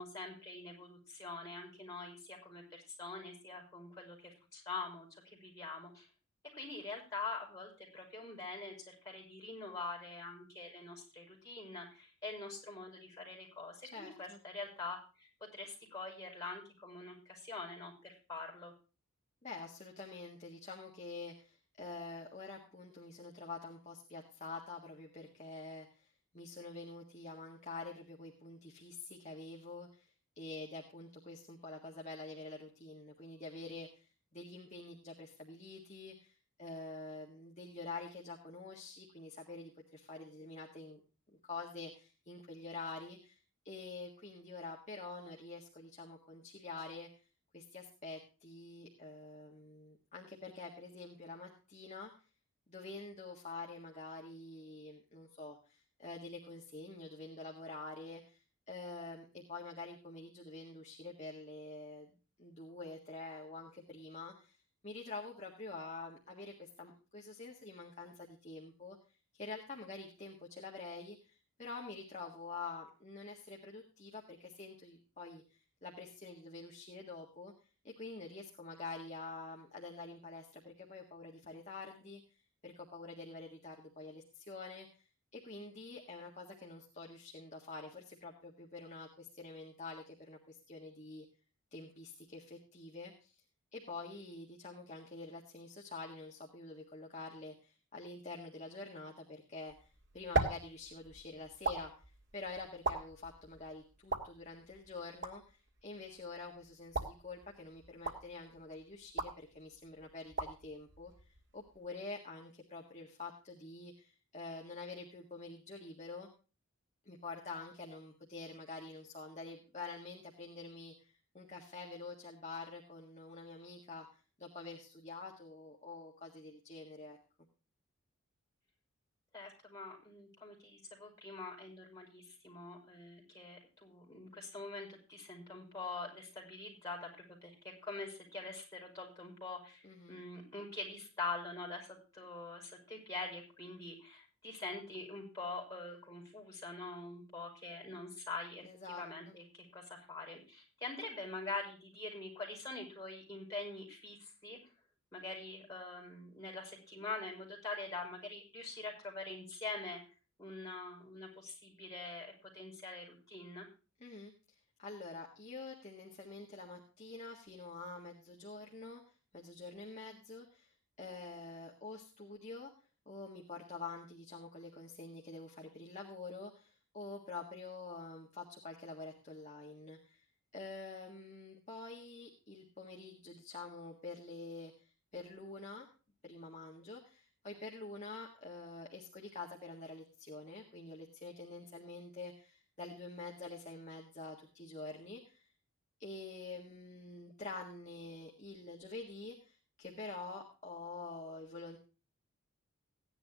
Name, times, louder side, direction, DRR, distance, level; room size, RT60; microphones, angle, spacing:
voice 1, 0.0-6.1 6.5-18.7 129.3-139.8 140.1-154.6 155.1-160.0 160.4-163.7, left 3 dB, 15° left, -1 dB, 5.8 m, -45 dB
voice 2, 13.9-14.4 19.4-41.0 41.4-43.4 43.6-47.1 47.5-52.1 52.7-62.1 62.4-64.6 64.8-69.0 69.3-77.5 77.8-82.2 82.6-85.1 85.3-91.2 91.7-93.4 93.7-101.9 102.3-116.3 117.0-127.2 139.8-140.2 148.6-149.3 164.0-164.3 164.8-172.7 173.1-180.2 180.5-185.9 186.2-195.5 196.0-201.8, left 3 dB, 30° left, -1 dB, 1.7 m, -47 dB
Plopping Plop Popping, 99.7-111.9, right 3 dB, 55° right, 1.8 m, -41 dB
16.5 x 10.5 x 2.9 m, 0.33 s
head